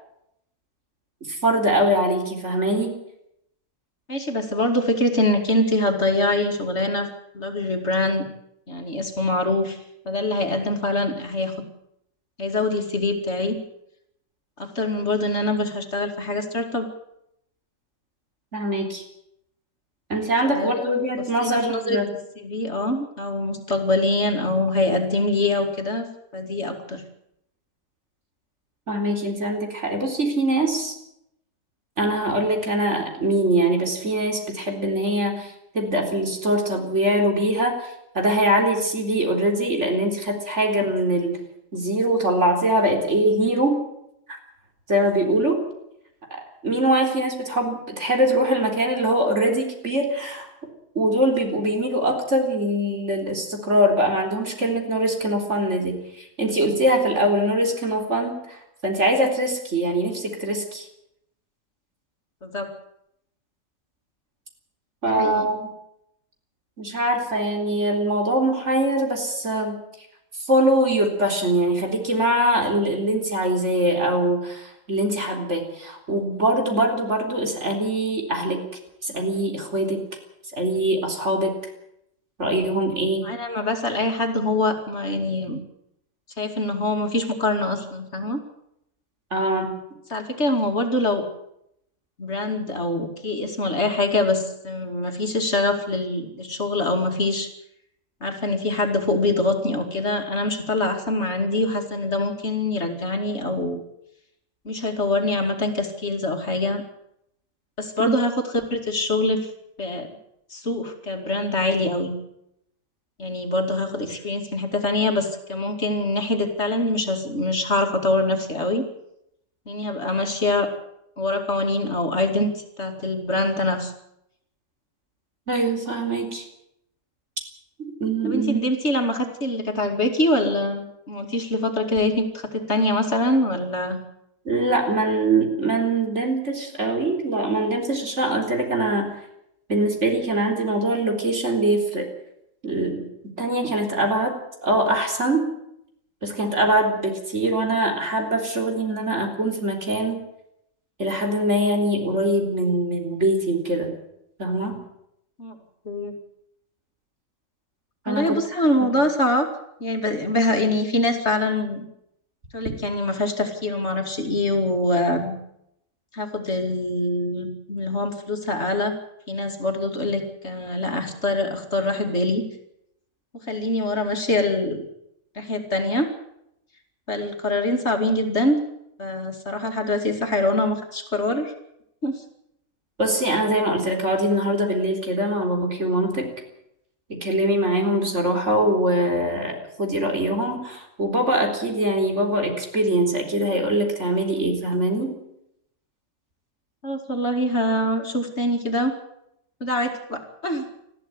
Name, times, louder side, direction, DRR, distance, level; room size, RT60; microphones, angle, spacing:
voice 1, 1.3-3.0 18.5-19.0 20.1-22.1 28.9-31.0 32.0-41.4 41.7-43.8 44.9-45.6 46.3-50.5 51.0-60.9 65.0-65.7 66.8-69.8 70.5-78.6 79.0-80.0 80.5-81.5 82.4-83.4 89.3-89.8 108.0-108.2 125.5-126.4 128.0-128.6 134.5-139.2 139.7-142.1 142.6-143.1 143.4-145.5 146.2-150.2 151.0-153.9 154.4-154.8 158.1-158.4 183.0-186.3 187.1-195.2, right 1 dB, 60° right, 3 dB, 4.3 m, -23 dB
voice 2, 4.1-7.1 7.3-8.3 8.7-9.8 10.1-11.6 12.4-13.6 14.6-16.9 20.4-22.0 22.4-26.1 26.3-27.0 62.4-62.7 65.0-65.5 83.2-85.6 86.4-88.4 90.1-91.3 92.2-97.5 98.2-103.8 104.6-106.8 107.8-109.4 109.8-110.1 110.5-112.1 113.2-118.9 119.7-120.7 121.2-123.9 128.2-134.0 155.4-155.5 155.8-156.1 158.1-159.5 159.8-161.8 162.5-165.3 166.1-168.9 169.3-172.4 173.4-174.9 175.4-176.1 177.1-178.6 179.0-181.5 182.0-182.2 196.8-198.9 199.6-200.6, left 2 dB, 55° left, 4 dB, 2.8 m, -24 dB
20.5 x 14.0 x 9.7 m, 0.79 s
omnidirectional pair, 1.4 m